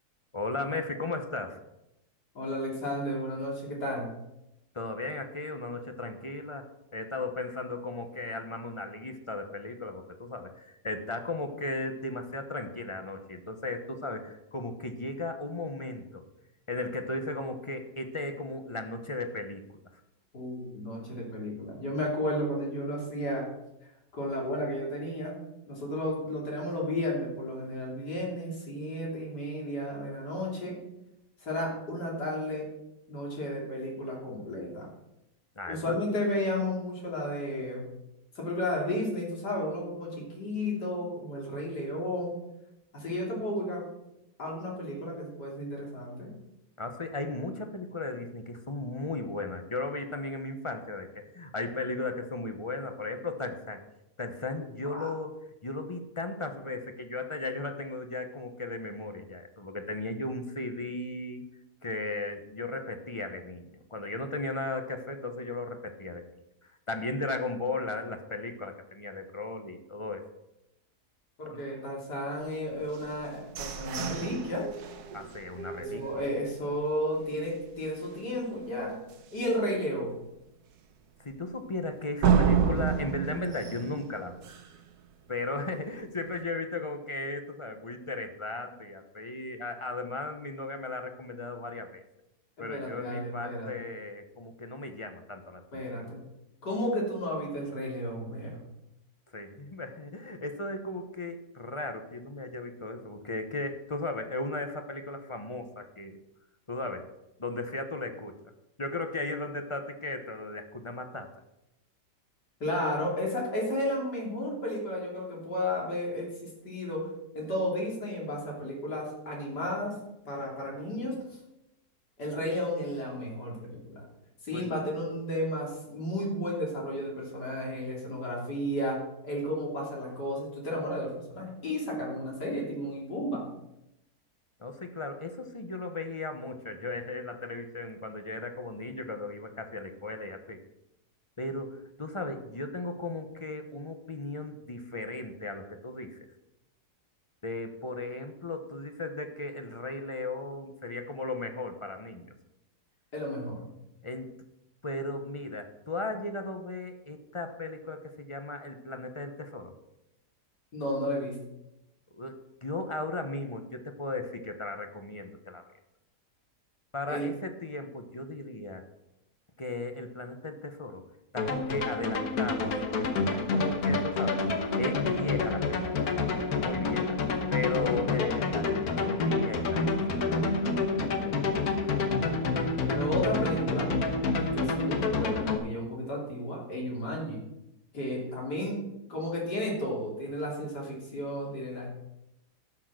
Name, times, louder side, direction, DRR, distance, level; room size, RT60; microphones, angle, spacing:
voice 1, 0.3-1.6 4.7-16.2 16.7-19.6 19.9-20.0 35.6-36.0 46.8-51.1 51.3-53.8 54.2-55.3 55.6-61.4 61.8-66.2 66.6-70.2 71.5-71.6 75.1-76.0 81.2-84.4 85.3-92.0 92.6-96.1 99.3-106.2 106.7-107.1 107.4-108.5 108.8-111.3 124.5-124.7 134.6-140.6 141.4-146.2 147.4-152.3 154.0-154.4 154.8-159.7 162.1-162.3 162.6-165.7 166.9-168.8 169.6-171.1 171.3-174.5 174.8-176.1 176.6-177.2 177.5-181.8, left 2 dB, 25° left, 7 dB, 0.8 m, -36 dB
voice 2, 2.4-4.1 20.3-23.5 24.1-25.4 25.7-30.8 31.4-32.7 33.1-34.9 35.7-37.8 38.4-42.4 42.9-43.8 44.4-46.3 54.9-55.1 71.4-74.7 75.8-78.9 79.3-80.2 92.7-93.9 95.7-96.2 96.6-98.6 112.6-117.1 117.4-120.0 120.3-121.2 122.2-124.1 124.4-133.5 153.1-153.7 160.7-161.4 167.1-167.3 177.8-178.1 182.9-183.9 184.2-187.4 187.9-188.8 189.1-191.9, left 1 dB, 80° left, -2 dB, 3.8 m, -33 dB
sound 1, 72.9-76.8 77.3-77.4 77.8-78.2 78.5-78.6 79.1-79.2 82.2-84.9, right 7 dB, 70° right, 1.4 m, -30 dB
sound 2, 171.4-185.6, left 3 dB, 65° left, 1.6 m, -28 dB
12.0 x 6.6 x 6.4 m, 0.88 s
omnidirectional pair, 1.8 m